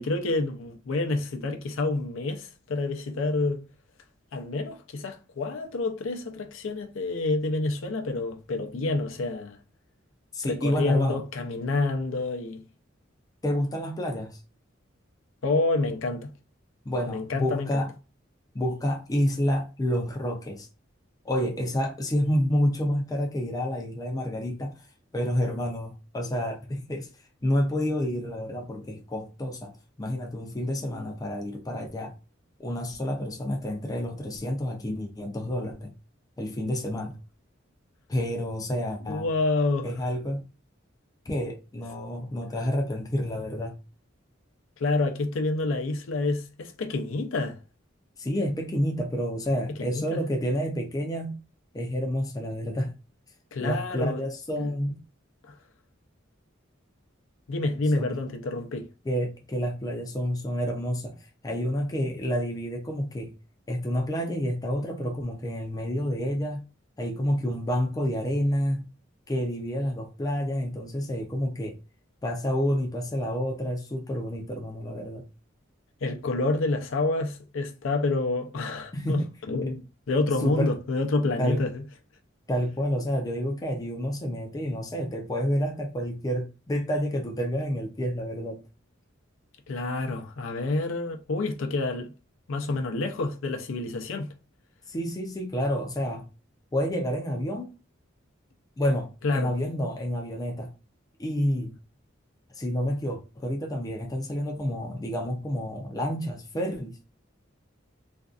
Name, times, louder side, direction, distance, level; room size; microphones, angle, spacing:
voice 1, 0.0-3.6 4.3-9.6 10.4-12.6 15.4-16.3 17.1-17.8 39.0-39.9 44.8-47.6 49.8-50.2 53.5-54.2 54.6-54.7 55.4-55.5 57.5-58.9 76.0-79.2 79.5-81.8 89.7-92.1 92.5-94.3 99.2-99.5, left 2 dB, 75° left, 0.5 m, -28 dB
voice 2, 10.3-11.2 13.4-14.4 16.9-17.9 18.5-20.7 21.2-24.8 25.1-27.1 27.4-29.7 30.0-32.1 32.6-35.9 36.4-37.2 38.1-39.3 39.8-40.5 41.3-43.8 48.2-51.4 51.7-53.0 53.6-55.0 58.0-58.2 59.1-61.2 61.4-63.3 63.7-66.6 67.0-68.9 69.3-71.8 72.2-75.2 78.9-79.3 80.4-80.8 81.4-81.6 82.5-88.6 94.9-96.3 96.7-97.7 98.8-100.7 101.2-101.8 102.5-107.0, equal, 20° left, 0.4 m, -29 dB
2.5 x 2.2 x 2.3 m
head